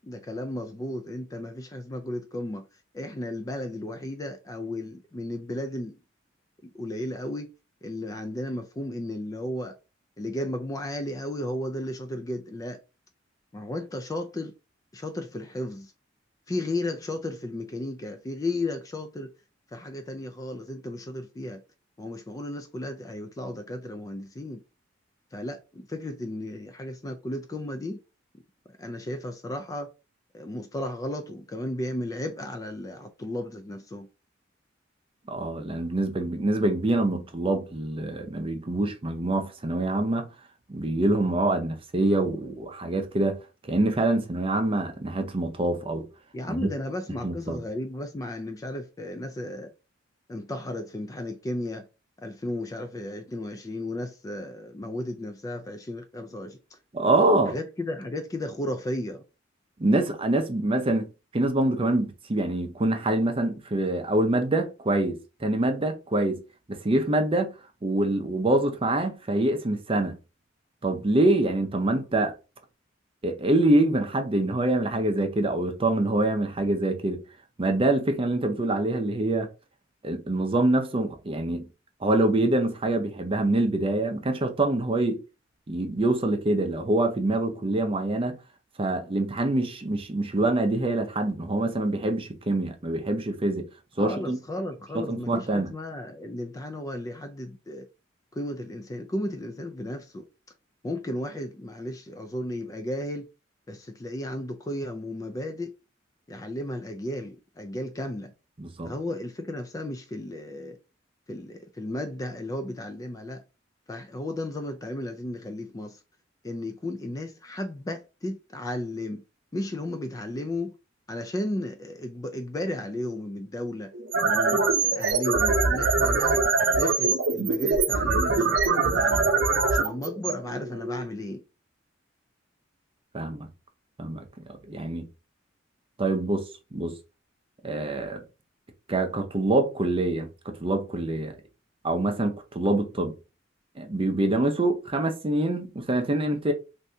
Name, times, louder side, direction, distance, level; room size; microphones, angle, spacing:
voice 1, 0.0-2.7 2.9-6.0 6.6-7.5 7.8-9.7 10.2-12.8 13.5-14.5 14.9-15.9 16.5-19.3 19.7-21.6 22.0-24.6 25.3-28.0 28.8-29.9 30.3-34.1 46.3-49.7 50.3-51.9 52.2-56.8 57.5-59.2 94.0-97.9 98.3-100.2 100.8-103.3 103.7-105.7 106.3-108.3 108.8-110.8 111.3-113.4 113.9-116.0 116.4-119.2 119.5-120.7 121.1-123.9 124.2-126.4 126.8-129.3 129.7-131.4, left 1 dB, 20° left, 0.3 m, -34 dB
voice 2, 35.3-40.3 40.7-43.4 43.6-46.0 46.5-46.7 47.2-47.6 56.9-57.6 59.8-61.1 61.3-66.4 66.7-67.5 67.8-70.2 70.8-72.3 73.2-77.2 77.6-79.5 80.0-81.7 82.0-85.2 85.7-88.4 88.8-93.6 94.0-94.4 94.9-95.7 108.6-108.9 133.1-133.5 134.0-134.3 134.7-135.1 136.0-136.5 136.7-136.9 137.6-138.2 138.9-141.3 141.8-143.1 143.8-146.5, right 2 dB, 30° right, 0.5 m, -25 dB
sound 1, 123.9-131.0, right 4 dB, 80° right, 0.7 m, -23 dB
3.3 x 2.6 x 2.7 m
head